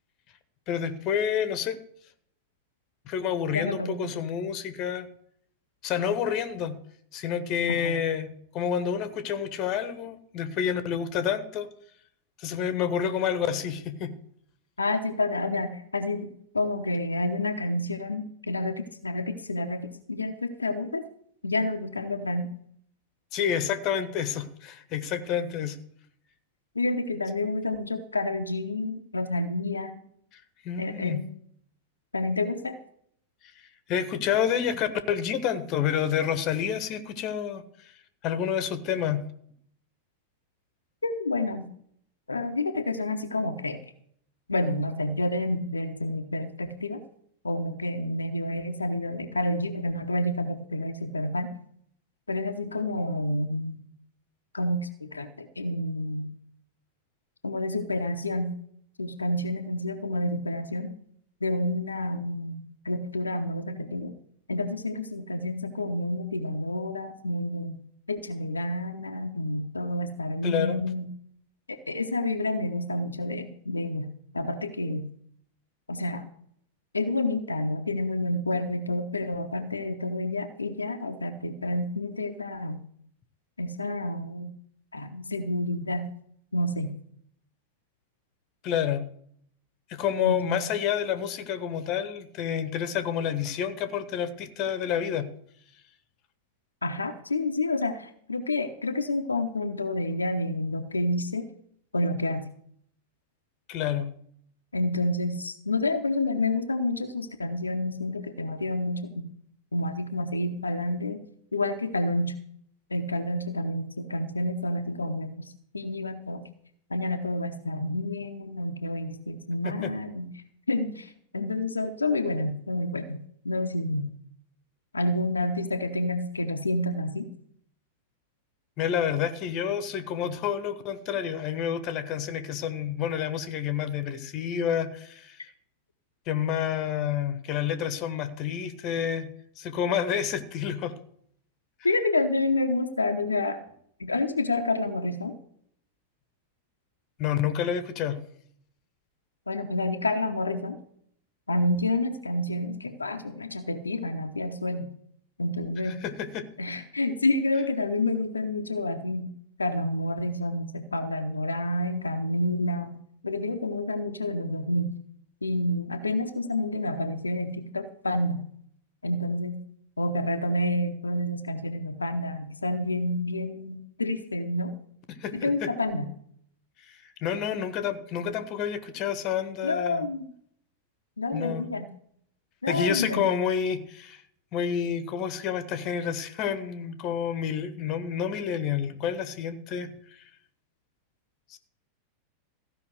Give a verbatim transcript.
Pero después, no sé, fue como aburriendo un poco su música. O sea, no aburriendo, sino que como cuando uno escucha mucho algo, después ya no le gusta tanto. Entonces me, me ocurrió como algo así. Ah, sí, para, ya, así como que hay una canción que la repites, la repites, la repites, y ya después te aburres y ya no buscas otra vez. Sí, exactamente eso. Exactamente eso. Fíjate que también me gusta mucho Karol G, Rosalía. Eh, Mm. ¿También te gusta? He escuchado de ella, Karol G no tanto, pero de Rosalía sí he escuchado algunos de sus temas. Bueno, ah, fíjate que son así como que, bueno, no sé, yo de- desde mi perspectiva, como que medio he salido de Karol G, porque no te voy a decir tampoco que soy súper fan, pero es así como, ¿cómo explicarte? Em, como de superación. Sus canciones han sido como de superación de una ruptura amorosa que tuvo. Entonces siento que sus canciones son como muy motivadoras, muy échale ganas, muy todo va a estar Claro. bien. E- e, Esa vibra me gusta mucho de, de ella. Aparte que, o sea, es bonita, ¿no? Tiene muy buen cuerpo y todo, pero aparte de todo ella, ella, o sea, te transmite esa, esa ah, seguridad, no sé. Claro. Es como más allá de la música como tal, te interesa como la visión que aporta el artista de la vida. Ajá, sí, sí, o sea, creo que, creo que es un conjunto de ella de lo que dice con lo que hace. Claro. Entonces, no sé, pues me, me gustan mucho sus canciones, siento que te motivan mucho, como así como a seguir para adelante, igual que Caloncho. El Caloncho también, sus canciones son así como muy positivas, como que mañana todo va a estar bien, aunque hoy estés mal. Entonces, son, son muy buenas, son muy buenas. No sé si algún artista que tengas que lo sientas así. Mira, la verdad es que yo soy como todo lo contrario. A mí me gustan las canciones que son, bueno, la música que es más depresiva, que es más, que las letras son más tristes. Soy como más de ese estilo. Fíjate que a mí me gusta, o sea, ¿has escuchado a Carla Morrison? No, nunca lo había escuchado. Bueno, pues la de Carla Morrison también tiene unas canciones que pasan, una chapetina, así al suelo. Entonces, sí, creo que también me gustan mucho así, Carla Morrison, no sé, Paula Alborán, Camila, porque digo que me gusta mucho de los dos mil. Y apenas justamente me apareció en el TikTok Panda. Entonces, como que retomé todas esas canciones de Panda, que son bien, bien tristes, ¿no? ¿Sí te gusta Panda? No, no, nunca, tam- nunca tampoco había escuchado esa banda. No, no No. debería. Es que No, yo soy como no. muy, muy, ¿cómo se llama esta generación? Como mil, no, no millennial. ¿Cuál es la siguiente?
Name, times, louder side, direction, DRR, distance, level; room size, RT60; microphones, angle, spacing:
voice 1, 0.7-1.8 3.1-5.1 5.8-6.8 7.1-11.7 12.4-14.2 23.3-25.8 30.6-31.2 33.6-37.9 38.2-39.2 70.4-70.8 88.6-89.1 89.9-95.3 103.7-104.1 119.6-119.9 128.8-135.5 136.3-139.3 139.6-140.9 147.2-148.2 156.0-156.5 175.1-175.7 176.9-180.0 181.3-181.7 182.7-184.2 184.5-189.9 191.5-191.6, left 8 dB, 40° left, 12 dB, 1.2 m, -29 dB
voice 2, 3.5-4.1 7.7-8.0 14.8-21.0 21.4-22.5 26.7-30.0 30.8-31.3 32.1-32.8 41.0-41.7 42.3-43.8 44.5-47.0 47.4-51.5 52.3-53.8 54.5-56.3 57.4-58.5 59.0-60.9 61.4-64.1 64.5-67.8 68.1-71.1 71.7-75.1 75.9-76.3 76.9-82.8 83.6-84.5 84.9-86.0 86.5-87.0 90.2-90.7 96.8-101.5 101.9-102.5 104.7-109.3 109.7-111.2 111.5-112.3 112.9-116.4 116.9-120.3 120.7-124.1 124.9-127.3 141.8-143.6 144.0-145.4 149.5-150.8 151.5-154.9 155.4-156.0 156.6-159.3 159.6-163.0 163.2-164.9 165.4-168.4 169.0-169.6 170.0-174.7 175.3-176.1 179.6-180.3 181.2-181.9 182.6-183.3, left 2 dB, 80° left, 5 dB, 0.9 m, -29 dB
15.0 x 5.6 x 7.9 m, 0.65 s
figure-of-eight pair, 90°, 0 cm